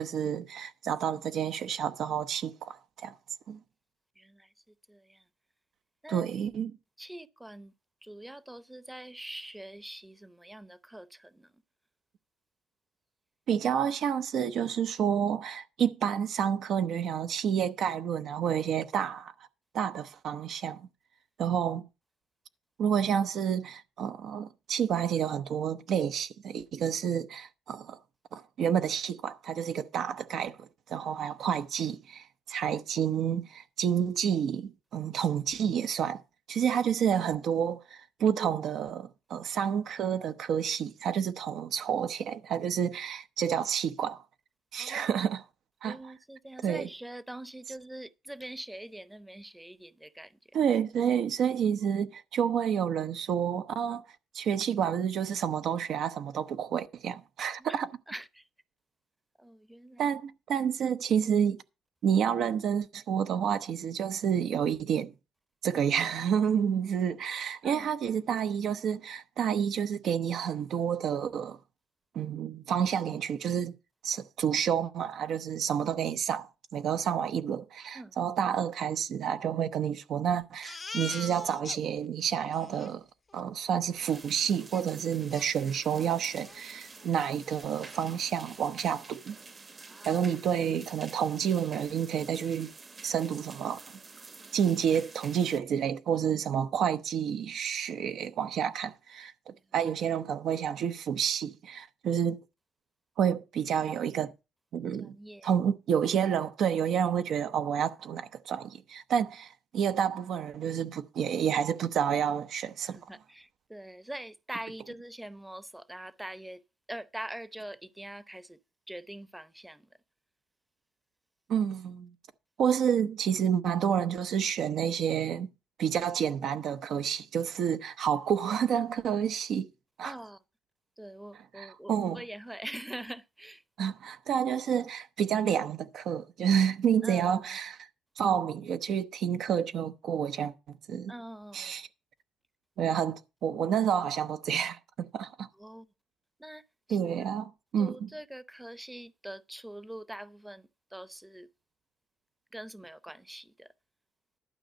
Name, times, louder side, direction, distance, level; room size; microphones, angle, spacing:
voice 1, 0.0-3.1 3.5-3.6 6.1-6.7 13.5-19.3 19.7-20.8 21.4-21.8 22.8-28.0 28.3-36.2 36.5-44.2 44.7-45.4 45.8-46.0 46.6-46.9 50.5-54.1 54.3-57.9 60.0-61.6 62.0-65.1 65.6-71.6 72.1-73.7 74.0-83.0 83.3-89.3 90.0-92.7 93.0-93.8 94.5-99.3 99.7-102.4 103.2-104.3 104.7-105.2 105.4-113.0 121.5-122.1 122.6-125.5 125.8-129.7 130.0-130.1 131.6-132.2 133.8-137.8 138.2-141.1 141.5-141.9 142.8-145.5 146.9-148.1, right 8 dB, 70° right, 0.7 m, -29 dB
voice 2, 4.2-4.5 4.9-5.2 6.0-6.3 7.0-7.7 8.0-11.5 44.8-45.2 45.8-50.4 57.6-57.8 58.1-58.5 59.4-60.1 67.6-67.9 77.9-78.1 89.8-90.2 99.5-99.6 105.0-105.5 112.8-116.6 116.9-118.6 118.9-119.9 130.0-130.4 131.0-133.6 137.0-137.5 141.1-141.7 142.8-143.1 145.6-145.9 146.4-146.6 146.9-147.0 147.8-151.5 152.5-153.7, right 1 dB, 10° right, 0.7 m, -44 dB
Crying sobbing, 80.6-81.8 82.2-82.3 82.5-82.9 84.7-84.8 85.3-86.1 86.4-86.6 87.0-87.1 87.4-88.1, left 4 dB, 30° left, 0.6 m, -42 dB
sound 1, 84.0-95.6, right 4 dB, 35° right, 1.0 m, -49 dB
12.0 x 5.2 x 7.6 m
cardioid pair, 90°, 0 cm